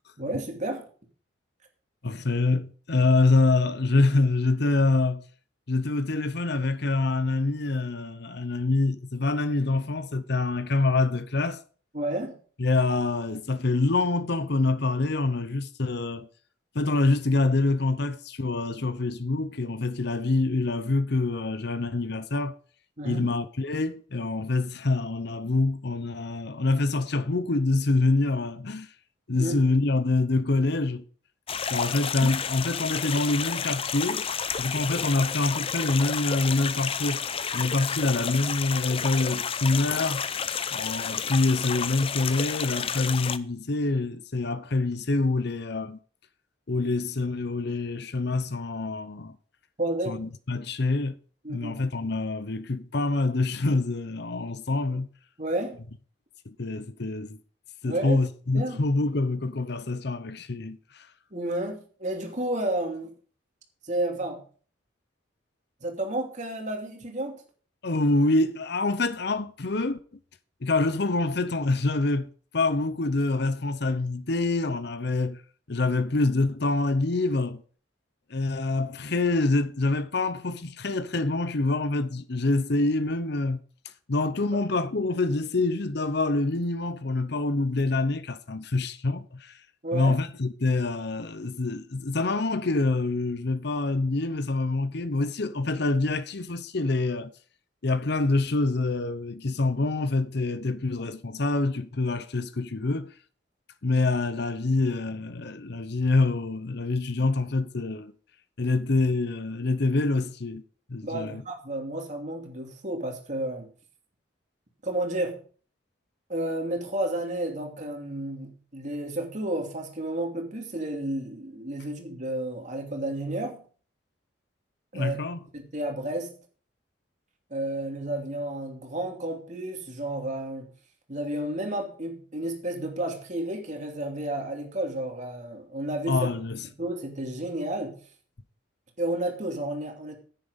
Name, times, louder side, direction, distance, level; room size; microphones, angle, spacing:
voice 1, 0.2-0.8 11.9-12.3 23.0-23.3 29.4-29.6 32.2-32.3 49.8-50.2 51.4-51.7 55.4-55.8 57.8-58.2 58.5-58.8 61.3-63.1 63.8-64.4 65.8-67.4 89.8-90.2 111.0-113.7 114.8-115.4 116.3-123.6 124.9-125.2 125.5-126.3 127.5-130.7 131.1-136.3 136.8-138.0 139.0-140.2, right 1 dB, 40° right, 2.8 m, -31 dB
voice 2, 2.0-5.2 5.7-11.6 12.6-16.3 16.7-22.5 23.0-28.9 29.3-31.0 31.7-34.2 34.6-37.2 37.5-40.2 40.7-46.0 46.7-49.4 50.1-51.1 51.5-55.1 56.5-57.4 57.8-61.1 67.8-70.0 70.6-75.4 75.7-77.6 78.3-83.6 84.1-89.6 89.9-97.3 97.8-103.1 103.8-108.1 108.6-110.6 110.9-111.4 124.9-125.4 136.1-136.7, left 3 dB, 60° left, 0.8 m, -26 dB
sound 1, 31.5-43.4, left 7 dB, 30° left, 0.6 m, -31 dB
10.5 x 9.2 x 5.3 m
head